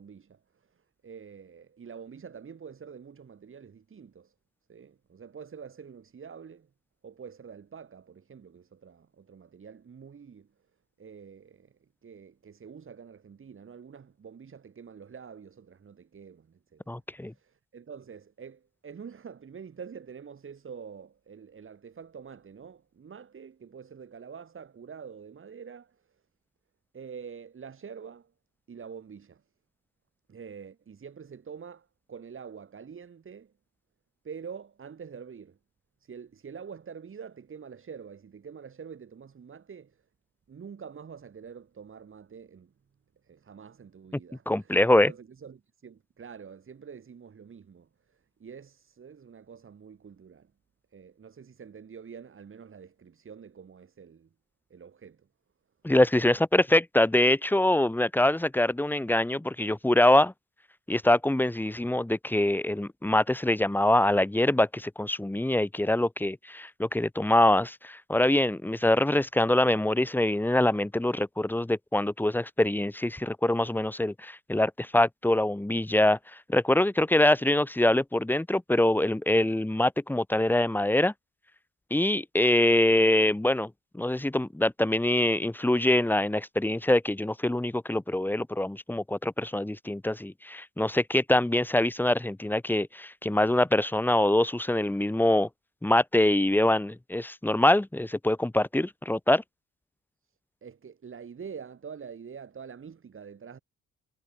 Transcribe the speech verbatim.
bombilla. Eh, y la bombilla también puede ser de muchos materiales distintos, ¿sí? O sea, puede ser de acero inoxidable o puede ser de alpaca, por ejemplo, que es otra, otro material muy eh, que, que se usa acá en Argentina, ¿no? Algunas bombillas te queman los labios, otras no te queman, etcétera. Ok. Entonces, eh, en una primera instancia tenemos eso, el, el artefacto mate, ¿no? Mate, que puede ser de calabaza, curado o de madera, eh, la yerba y la bombilla. Eh, y siempre se toma con el agua caliente, pero antes de hervir. Si el, si el agua está hervida, te quema la yerba. Y si te quema la yerba y te tomas un mate, nunca más vas a querer tomar mate en, eh, jamás en tu vida. Complejo, ¿eh? Entonces, eso siempre, claro, siempre decimos lo mismo. Y es, es una cosa muy cultural. Eh, no sé si se entendió bien, al menos la descripción de cómo es el, el objeto. Sí, la descripción está perfecta. De hecho, me acabas de sacar de un engaño porque yo juraba y estaba convencidísimo de que el mate se le llamaba a la hierba que se consumía y que era lo que, lo que te tomabas. Ahora bien, me estás refrescando la memoria y se me vienen a la mente los recuerdos de cuando tuve esa experiencia y sí recuerdo más o menos el, el artefacto, la bombilla. Recuerdo que creo que era de acero inoxidable por dentro, pero el, el mate como tal era de madera. Y eh, bueno, no sé si tom- da- también eh, influye en la, en la experiencia de que yo no fui el único que lo probé, lo probamos como cuatro personas distintas y no sé qué tan bien se ha visto en Argentina que, que más de una persona o dos usen el mismo mate y beban. ¿Es normal? Eh, ¿Se puede compartir, rotar? Es que la idea, toda la idea, toda la mística detrás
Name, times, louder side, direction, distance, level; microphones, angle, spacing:
voice 1, 0.0-4.3 4.7-6.7 7.0-10.5 11.0-16.9 17.2-26.2 26.9-28.3 28.7-29.4 30.3-33.5 34.2-35.6 36.0-40.0 40.5-42.7 43.2-50.5 50.9-54.3 54.7-55.3 100.6-103.6, right 6 dB, 45° right, 4.7 m, -46 dB
voice 2, 16.9-17.3 44.5-45.1 55.8-60.3 60.9-76.2 76.5-81.1 81.9-95.5 95.8-99.4, left 1 dB, 5° left, 1.0 m, -24 dB
cardioid pair, 90°, 30 cm